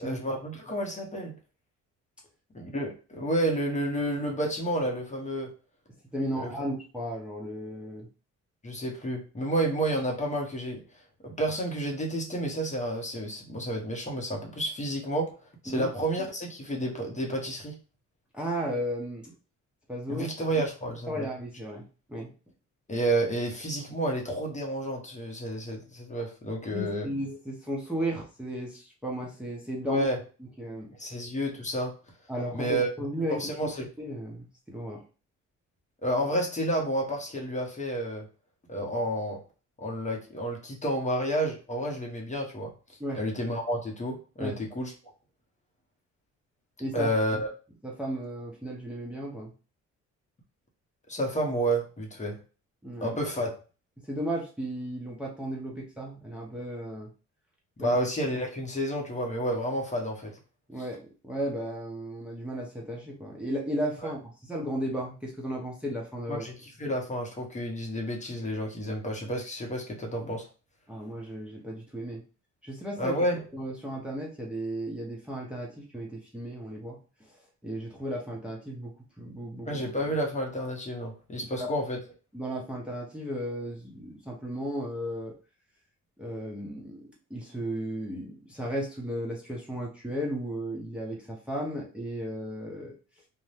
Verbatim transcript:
Euh, je me rappelle plus comment elle s'appelle. Le... Ouais, le, le, le, le bâtiment, là, le fameux... C'est terminé en le- Anne, je crois, genre le... Je sais plus. Mais moi, moi, il y en a pas mal que j'ai... Personne que j'ai détesté, mais ça, c'est, un- c'est, c'est- bon, ça va être méchant, mais c'est un peu plus physiquement. C'est la Mhm. première, tu sais, qui fait des, pa- des pâtisseries. Ah, euh, c'est pas Zoé? Victoria, je crois, elle s'appelle. Victoria, oui, c'est vrai. Oui. Et, euh, et physiquement, elle est trop dérangeante, euh, cette, cette, cette meuf. Donc, Oui, euh, c'est c'est son sourire, c'est, je sais pas moi, c'est ses dents. ouais, Donc, euh, ses yeux, tout ça. alors, quand Mais elle euh, est revenue avec les forcément, cheveux c'est. traités, euh, c'était l'horreur. Euh, en vrai, Stella, bon, à part ce qu'elle lui a fait euh, euh, en, en, la- en le quittant au mariage, en vrai, je l'aimais bien, tu vois. Elle Ouais, était marrante et tout, elle ouais. était cool, je trouve. Et sa, Euh, sa femme, euh, au final, tu l'aimais bien ou pas? Sa femme, ouais, vite fait. Un Ouais. peu fat. C'est dommage parce qu'ils l'ont pas tant développé que ça. Elle est un peu. euh, Bah peu- aussi, elle est là qu'une saison, tu vois, mais ouais, vraiment fade en fait. Ouais, ouais, bah, on a du mal à s'y attacher, quoi. Et la, et la fin, c'est ça le grand débat. Qu'est-ce que t'en as pensé de la fin Moi, de... j'ai kiffé la fin, je trouve qu'ils disent des bêtises, les gens qu'ils aiment pas. Je sais pas ce que, je sais pas ce que toi t'en penses. Ah, moi, je j'ai pas du tout aimé. Je sais pas si Ah t'as vu ouais? sur, sur Internet, il y a des, il y a des fins alternatives qui ont été filmées, on les voit. Et j'ai trouvé la fin alternative beaucoup plus, beau- Ah, beaucoup, j'ai pas vu la fin alternative, non. Il se passe quoi en fait? dans la fin alternative, euh, simplement, euh, euh, il se, ça reste la, la situation actuelle où euh, il est avec sa femme et, euh,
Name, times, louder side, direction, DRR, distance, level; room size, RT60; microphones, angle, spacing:
voice 1, 0.0-1.4 2.5-5.5 6.4-6.5 8.6-10.8 11.2-15.3 15.6-17.8 20.1-21.3 22.9-27.1 29.9-30.2 31.0-31.9 32.5-32.9 33.3-33.9 36.0-38.3 38.7-39.4 39.8-42.7 43.2-44.9 46.9-47.5 51.1-52.4 53.0-53.5 57.8-60.4 66.3-70.5 73.0-73.4 79.7-82.0, right 1 dB, 25° left, 1 dB, 0.9 m, -30 dB
voice 2, 6.1-8.1 15.7-15.9 18.3-19.3 19.9-20.3 21.1-22.3 26.7-30.1 30.4-30.9 32.3-33.5 34.0-35.0 43.0-43.2 44.4-44.6 46.8-47.4 47.8-49.5 52.8-53.2 54.0-57.1 57.8-58.0 60.7-66.4 70.9-72.2 72.6-73.1 73.5-77.3 77.6-79.7 81.5-81.7 82.3-85.3 86.2-93.0, equal, 5° right, -2 dB, 0.8 m, -35 dB
2.6 x 2.2 x 3.2 m, 0.34 s
cardioid pair, 90°, 30 cm